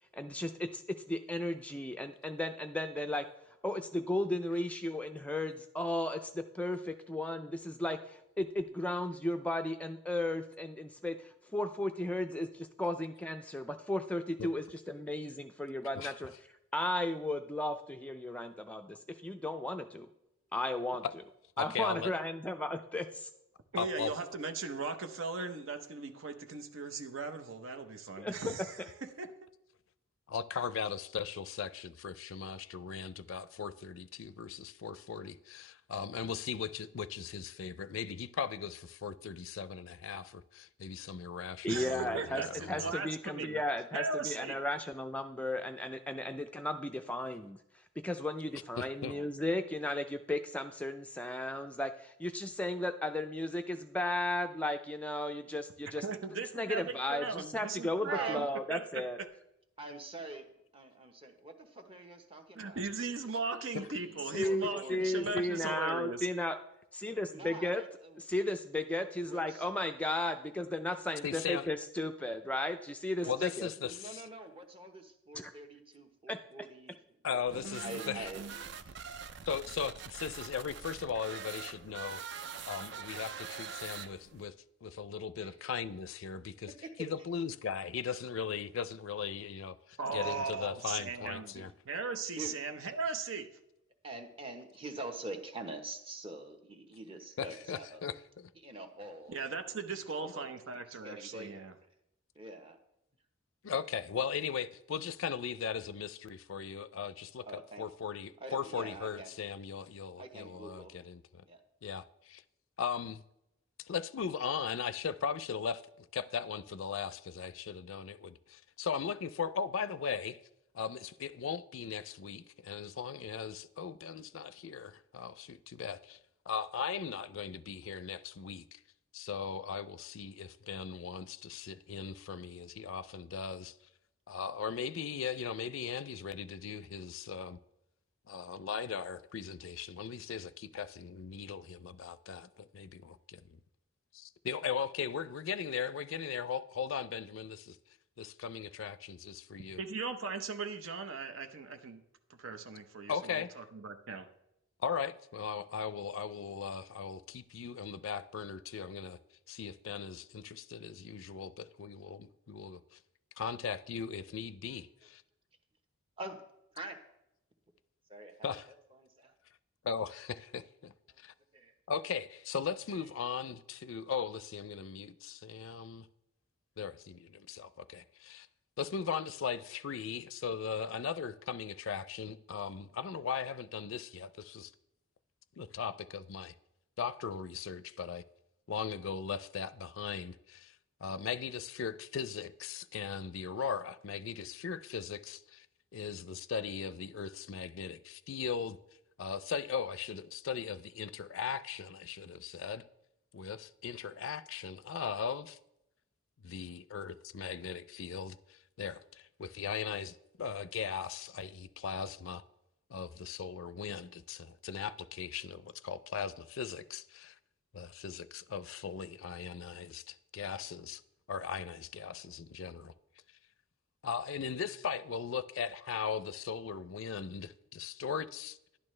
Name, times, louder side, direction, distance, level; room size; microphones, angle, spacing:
voice 1, 0.1-3.3 3.6-16.3 16.7-20.1 20.5-21.0 21.6-23.3 28.2-28.5 41.6-47.6 48.0-56.0 56.5-59.2 64.3-66.6 66.9-67.8 68.2-73.7 75.3-75.5 76.3-76.4, left 1 dB, 5° left, 0.3 m, -35 dB
voice 2, 21.6-22.1 23.8-24.1 30.3-42.9 48.8-49.1 63.7-63.8 71.2-71.7 73.2-74.2 77.2-78.3 79.5-82.2 82.6-84.5 84.8-86.7 87.0-89.8 90.1-91.7 97.4-98.5 100.2-100.3 103.6-111.4 111.8-112.4 112.8-113.2 113.8-120.4 120.7-126.2 126.5-128.8 129.1-133.7 134.3-137.6 138.3-142.5 142.7-143.1 144.1-147.8 148.2-149.8 153.1-153.5 154.8-159.2 159.5-162.8 163.4-165.2 168.4-168.7 169.8-170.9 171.2-171.3 171.9-176.1 176.8-178.5 178.8-184.7 185.6-186.5 187.0-188.2 188.7-190.7 191.0-195.7 195.9-198.8 199.2-202.8 203.3-205.6 206.4-208.4 208.8-212.4 212.9-217.3 217.7-221.0 221.3-222.9 224.0-228.6, left 7 dB, 80° left, 0.4 m, -38 dB
voice 3, 23.7-29.3 41.7-43.6 43.9-44.6 56.0-59.3 62.5-66.3 90.0-91.5 91.9-93.5 99.3-101.7 149.8-152.0 152.3-154.3, right 4 dB, 80° right, 0.8 m, -38 dB
voice 4, 58.0-58.5 59.8-60.5 60.7-63.1 63.5-65.8 67.3-68.2 69.3-69.7 73.2-73.5 73.8-77.0 77.3-78.4 85.4-85.5 91.5-91.7 92.3-92.6 94.0-98.0 98.6-99.6 100.2-100.5 100.9-101.7 102.4-102.8 103.7-103.9 107.4-107.8 108.4-109.3 110.2-111.0 111.4-111.6 164.7-164.8 166.2-166.4 166.7-167.0 168.1-168.5 169.2-169.3 171.5-171.7 172.9-173.0, right 2 dB, 25° right, 1.0 m, -45 dB
sound 1, 77.5-84.5, right 6 dB, 55° right, 0.5 m, -44 dB
11.0 x 11.0 x 3.2 m
head